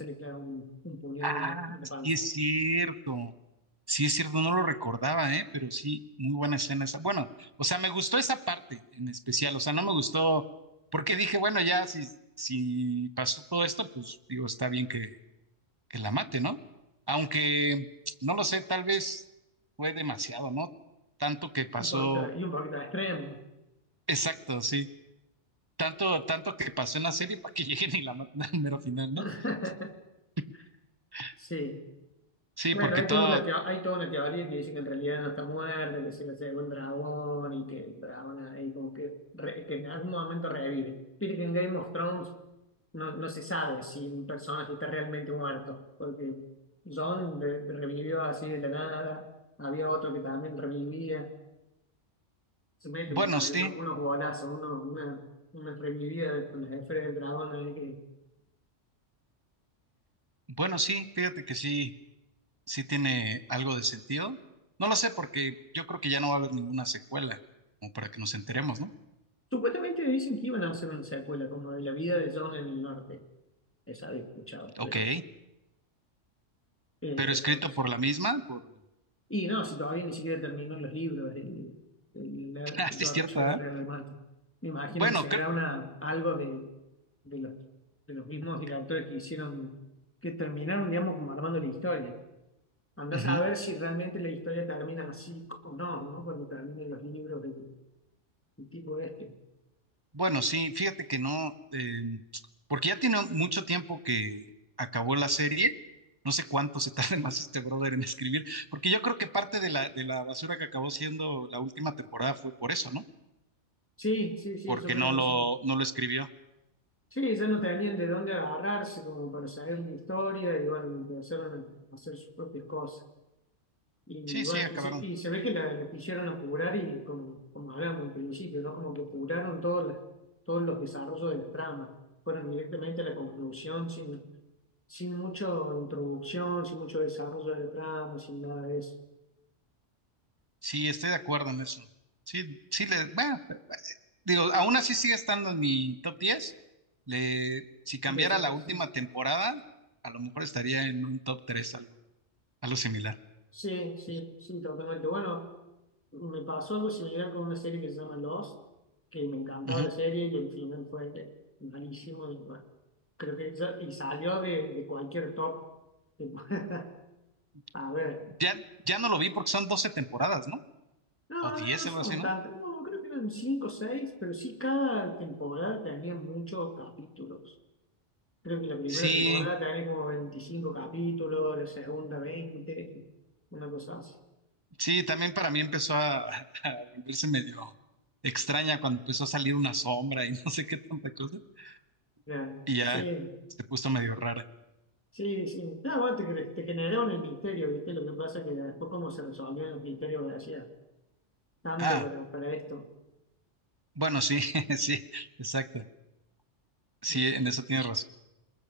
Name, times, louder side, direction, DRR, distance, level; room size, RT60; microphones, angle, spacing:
voice 1, 0.0-2.1 21.8-23.4 29.2-29.9 31.4-31.8 32.7-42.3 42.9-46.4 46.8-49.3 49.6-51.3 52.8-55.3 55.5-58.0 69.5-73.2 73.9-75.1 77.0-77.6 79.3-81.8 82.1-84.2 84.6-86.7 87.2-87.6 88.1-89.8 90.2-92.1 93.0-97.7 98.6-99.3 114.0-115.5 117.1-123.0 124.1-130.0 130.5-131.9 132.3-134.2 134.9-138.9 148.1-148.5 153.5-155.5 156.1-158.5 159.1-161.3 161.6-162.6 163.2-165.6 166.2-166.9 167.7-168.3 171.3-177.5 178.4-183.0 183.5-184.1 192.3-192.6 192.9-193.3 195.1-200.7 201.6-202.9 207.1-207.4, left 1 dB, 10° left, 6 dB, 2.7 m, -34 dB
voice 2, 1.2-3.3 3.9-10.4 10.9-12.1 12.4-15.1 15.9-16.6 17.1-19.2 19.8-20.7 21.2-22.3 24.1-24.9 25.8-29.2 31.1-31.3 32.6-33.4 53.1-53.7 60.6-61.9 62.7-64.4 64.8-67.4 67.8-68.9 74.7-75.2 77.2-78.6 82.7-83.6 85.0-85.4 93.1-93.4 100.1-102.2 102.7-104.5 104.8-105.7 106.2-113.0 114.7-116.3 124.3-125.0 140.6-141.8 142.3-143.9 144.3-146.5 147.1-149.6 150.0-151.9 152.6-153.2 159.7-159.9 168.4-170.6 171.4-172.3 178.9-179.5 184.8-187.7 188.2-191.3 191.6-191.8 192.7-193.0 193.7-194.4 201.8-202.1 204.0-205.8 207.0-208.0, right 2 dB, 20° right, 13 dB, 1.0 m, -30 dB
28.5 x 20.5 x 7.0 m, 0.90 s
omnidirectional pair, 1.3 m